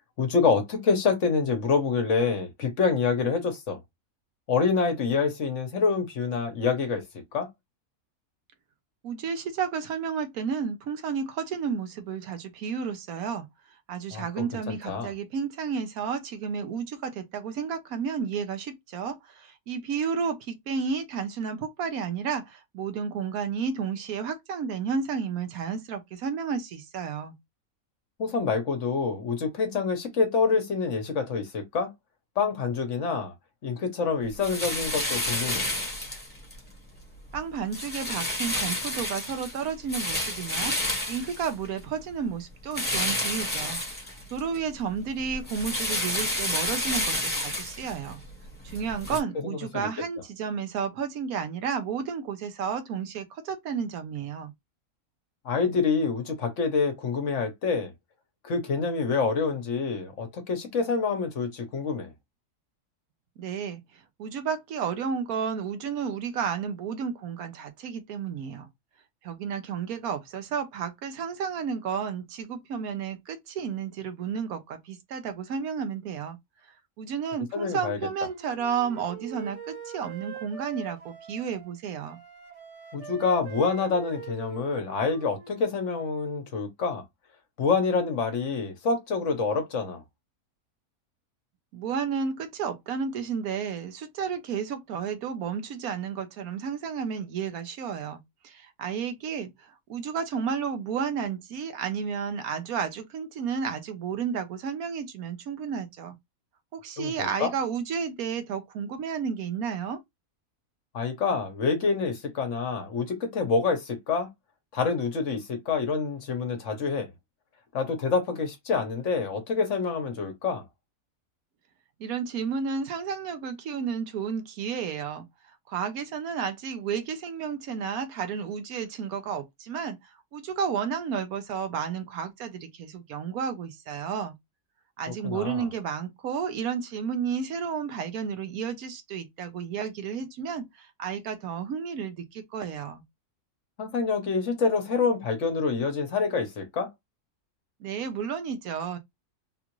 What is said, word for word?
우주가 어떻게 시작됐는지 물어보길래 빅뱅 이야기를 해줬어. 어린아이도 이해할 수 있는 새로운 비유나 이야기가 있을까? 우주의 시작을 설명할 때는 풍선이 커지는 모습을 자주 비유로 써요. 아주 아, 그거 작은 점이 괜찮다. 갑자기 팽창해서 지금의 우주가 됐다고 생각하면 이해가 쉽죠. 이 비유로 빅뱅이 단순한 폭발이 아니라 모든 공간이 동시에 확장된 현상임을 자연스럽게 설명할 수 있어요. 풍선 말고도 우주 팽창을 쉽게 떠올릴 수 있는 예시가 더 있을까? 빵 반죽이나 잉크처럼 일상적인 것도 궁금해. 빵 반죽에 박힌 건포도가 서로 떨어지는 모습이나 잉크가 물에 퍼지는 모습도 좋은 비유죠. 도로 위의 점들이 고무줄을 누를 때 멀어지는 것도 자주 쓰여요. 중요한 건 그렇게 생각할 수도 우주가 한 있겠다. 지점에서 퍼진 게 아니라 모든 곳에서 동시에 커졌다는 점이에요. 아이들이 우주 밖에 대해 궁금해할 때 그 개념이 왜 어려운지 어떻게 쉽게 설명하면 좋을지 궁금해. 네, 우주 밖이 어려운 건 우주는 우리가 아는 모든 공간 자체이기 때문이에요. 벽이나 경계가 없어서 밖을 상상하는 건 지구 표면에 끝이 있는지를 묻는 것과 비슷하다고 설명하면 돼요. 한번 우주는 설명해 풍선 봐야겠다. 표면처럼 어디서나 끝이 없는 공간이라고 비유해 보세요. 우주가 무한하다는 개념을 아이에게 어떻게 설명하면 좋을까? 무한이라는 말이 수학적으로도 어렵잖아. 무한은 끝이 없다는 뜻인데 숫자를 계속 더해도 멈추지 않는 것처럼 상상하면 이해가 쉬워요. 아이에게 우주가 정말로 무한한지 아니면 아주 아주 큰지는 아직 모른다고 설명해 주면 충분하죠. 그러면 혹시 될까? 아이가 우주에 대해 더 궁금해하는 게 있나요? 아이가 외계인은 있을까나 우주 끝에 뭐가 있을까? 다른 우주도 있을까? 이런 질문을 자주 해. 나도 대답하기 쉽지 않은데 어떻게 설명하면 좋을까? 이런 질문은 상상력을 키우는 좋은 기회예요. 과학에서는 아직 외계 생명체나 다른 우주의 증거가 없지만 우주가 워낙 넓어서 많은 과학자들이 계속 연구하고 있어요. 아직 모르는 그렇구나. 게 많고 이런 질문이 새로운 발견으로 이어질 수도 있다고 이야기를 해주면 아이가 더 흥미를 느낄 거예요. 상상력이 실제로 새로운 발견으로 이어진 사례가 있을까? 네, 물론이죠.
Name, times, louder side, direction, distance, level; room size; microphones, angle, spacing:
voice 1, 0.2-3.8 4.5-7.0 7.3-7.5 14.1-15.1 28.2-31.9 32.4-33.3 33.6-35.7 49.4-49.9 55.4-57.9 58.4-62.1 77.5-78.0 82.9-87.0 87.6-90.0 107.0-107.5 110.9-114.3 114.7-117.1 117.7-120.6 135.1-135.7 143.8-146.9, left 5 dB, 60° left, 1.1 m, -27 dB
voice 2, 9.0-13.5 13.9-27.3 37.3-48.2 48.6-54.5 63.4-63.8 64.2-68.7 69.2-76.4 77.0-82.2 91.7-99.5 99.9-106.2 106.7-110.0 122.0-125.3 125.7-130.0 130.3-134.3 135.0-143.0 147.8-149.0, right 6 dB, 75° right, 1.1 m, -32 dB
sound 1, 34.4-36.6 37.0-37.4 37.7-42.0 42.7-44.6 44.9-49.2, left 1 dB, 10° left, 0.9 m, -30 dB
Wind instrument woodwind instrument, 78.1-81.7 82.1-85.7, right 8 dB, 55° right, 1.5 m, -43 dB
3.7 x 2.4 x 2.9 m
omnidirectional pair, 1.6 m